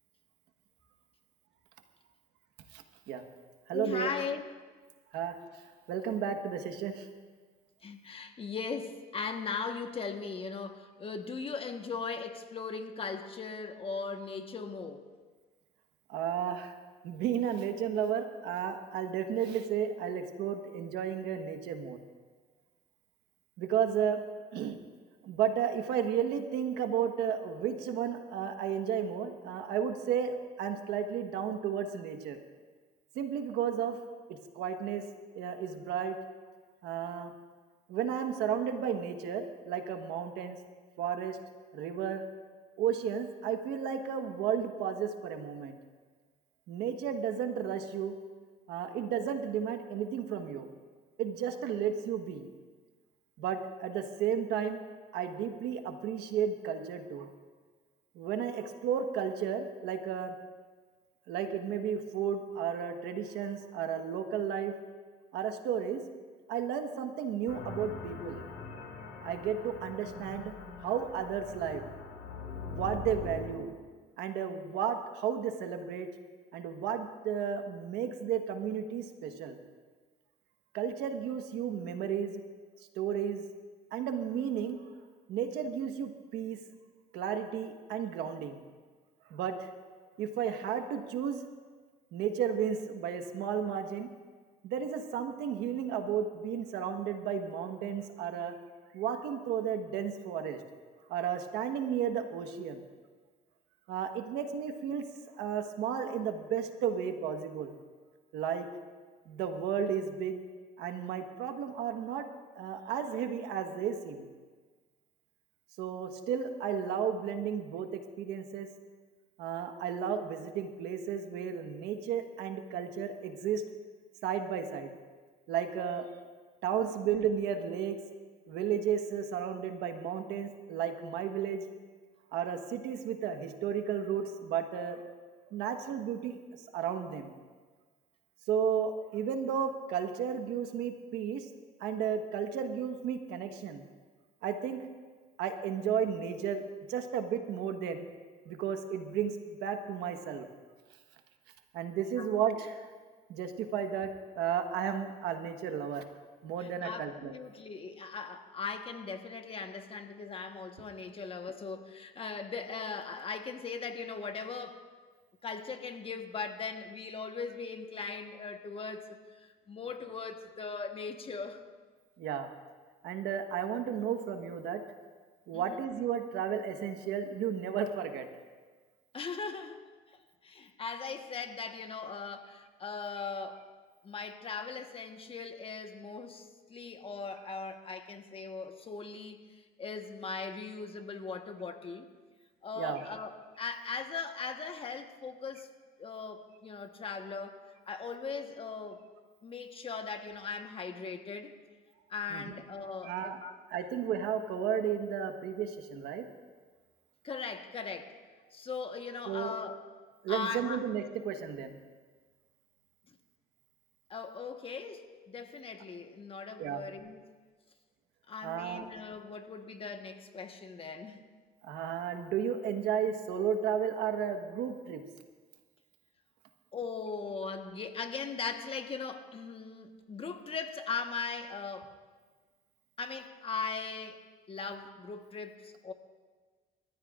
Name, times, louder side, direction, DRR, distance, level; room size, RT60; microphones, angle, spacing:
voice 1, 2.7-3.2 3.7-4.1 5.1-5.4 5.9-7.1 16.1-16.7 17.0-22.0 23.6-24.2 24.5-24.8 25.2-32.4 33.1-34.0 34.3-35.0 35.3-36.2 36.8-37.3 37.9-40.6 41.0-41.4 41.7-42.3 42.8-45.8 46.7-48.1 48.7-50.7 51.2-52.5 53.4-54.8 55.1-57.3 58.1-60.3 61.3-64.7 65.3-66.1 66.5-68.5 69.2-70.5 70.8-71.9 72.7-73.7 74.2-76.1 76.5-79.6 80.7-82.4 82.9-83.4 83.9-84.9 85.3-86.6 87.1-88.6 89.3-89.7 90.2-91.4 92.1-94.1 94.6-98.5 98.9-100.6 101.1-102.8 103.9-107.8 108.3-108.7 109.3-110.4 110.8-112.3 112.5-114.3 115.8-118.7 119.4-123.6 124.2-125.0 125.5-126.1 126.6-128.0 128.5-131.6 132.3-135.1 135.5-136.4 136.7-137.3 138.5-141.5 141.8-143.8 144.4-144.9 145.4-148.1 148.4-150.5 151.7-152.9 153.3-154.1 154.3-156.0 156.4-157.3 172.2-172.5 173.0-174.8 175.5-178.3 192.8-193.0 202.3-202.4 203.0-203.4 203.7-206.2 209.3-209.5 210.2-211.8 216.6-216.8 218.4-218.9 221.6-225.0, right 8 dB, 90° right, 6 dB, 1.3 m, -33 dB
voice 2, 3.7-4.4 7.8-15.1 152.2-152.3 156.6-164.8 165.4-171.6 175.5-175.8 179.1-179.8 180.4-183.6 184.0-192.1 192.6-195.7 196.0-197.6 197.9-199.0 199.4-201.5 202.1-203.6 207.2-208.1 208.5-209.8 210.3-210.8 213.1-213.2 214.1-217.2 218.3-221.2 226.7-231.9 233.0-235.9, left 5 dB, 35° left, 6 dB, 1.2 m, -39 dB
sound 1, 67.5-73.8, left 4 dB, 85° left, 5.5 m, -43 dB
29.0 x 14.5 x 2.5 m, 1.5 s
cardioid pair, 110°, 17 cm